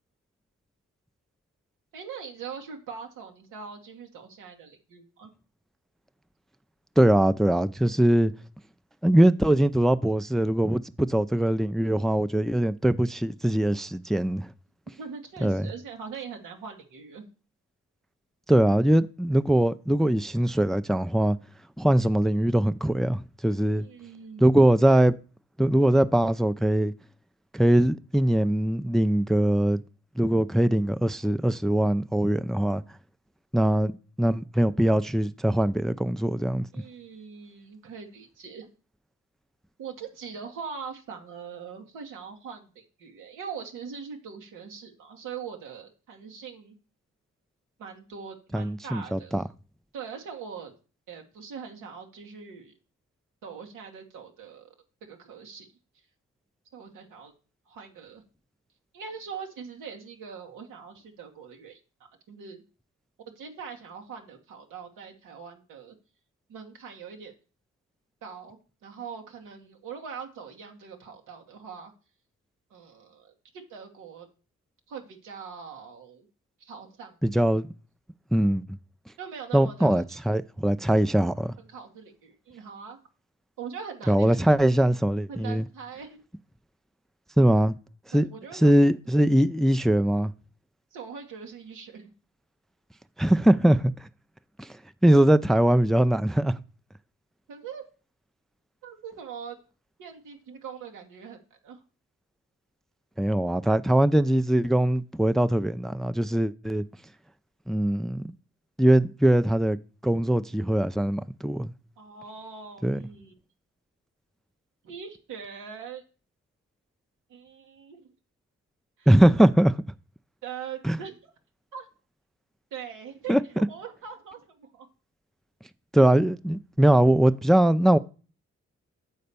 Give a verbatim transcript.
哎，那你之后去 Boston，你是要继续走现在的领域吗？对啊，对啊，就是因为都已经读到博士了，如果不不走这个领域的话，我觉得有点对不起自己的时间。确实，对，而且好像也很难换领域了。对啊，因为如果如果以薪水来讲的话，换什么领域都很亏啊。就是如嗯，果在如如果在把手可以可以一年领个，如果可以领个二十二十万欧元的话，那那没有必要去再换别的工作这样子。嗯，可以理解。我自己的话，反而会想要换领域欸，因为我其实是去读学士嘛，所以我的弹性蛮多蛮弹性比大的。较大。对，而且我也不是很想要继续走我现在在走的这个科系，所以我才想要换一个。应该是说，其实这也是一个我想要去德国的原因啊，就是我接下来想要换的跑道在台湾的门槛有一点高，然后可能我如果要走一样这个跑道的话，呃，去德国会比较好上手，比较嗯，就没有那么那我那我来的猜，我来猜一下好了。纯考试领域。嗯，好啊，我觉得很对啊，我来难诶，猜一下是什么领很难域，猜。是吗？对，是我觉得很，是是医医学吗？怎么会觉得是医学？跟你说在台湾比较难啊。可是像是什么电机职工的感觉很难啊。没有啊，台台湾电机职工不会到特别难啊，就是嗯，因为因为他的工作机会还算是蛮多的。哦，对，嗯，医学，嗯，呃，对，我不知道说什么。对啊，没有啊，我我比较那我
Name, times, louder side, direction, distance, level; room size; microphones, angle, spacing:
voice 1, 1.9-5.3 15.0-17.3 23.8-24.6 36.7-38.7 39.8-46.7 47.8-49.4 49.9-50.7 51.1-52.7 53.4-54.7 55.0-55.7 56.7-57.3 57.7-58.2 58.9-61.8 62.3-62.6 63.3-66.0 66.5-67.3 68.2-71.9 72.7-74.3 74.9-76.3 76.6-77.1 79.2-80.2 81.6-83.0 83.6-84.4 85.3-86.2 88.1-88.9 90.9-92.1 97.5-97.8 98.8-99.6 100.0-101.8 112.0-113.3 114.8-116.0 117.3-118.1 119.0-119.1 120.4-121.3 121.7-121.9 122.7-124.9, right 6 dB, 85° right, 1.4 m, -42 dB
voice 2, 7.0-8.3 9.0-14.5 15.4-15.7 18.5-21.4 21.8-23.9 24.4-25.2 25.6-26.9 27.5-29.8 30.2-32.8 33.5-36.7 48.5-49.4 77.2-77.7 78.3-78.6 79.5-81.5 84.1-85.6 87.4-87.7 88.1-88.3 88.5-90.3 93.2-94.1 94.6-94.7 95.0-96.5 103.2-106.8 107.7-108.3 108.8-109.8 110.0-111.7 112.8-113.1 119.1-119.8 120.8-121.0 123.3-123.4 125.9-128.0, right 1 dB, ahead, 0.5 m, -22 dB
7.9 x 4.2 x 6.8 m
supercardioid pair, 40°, 31 cm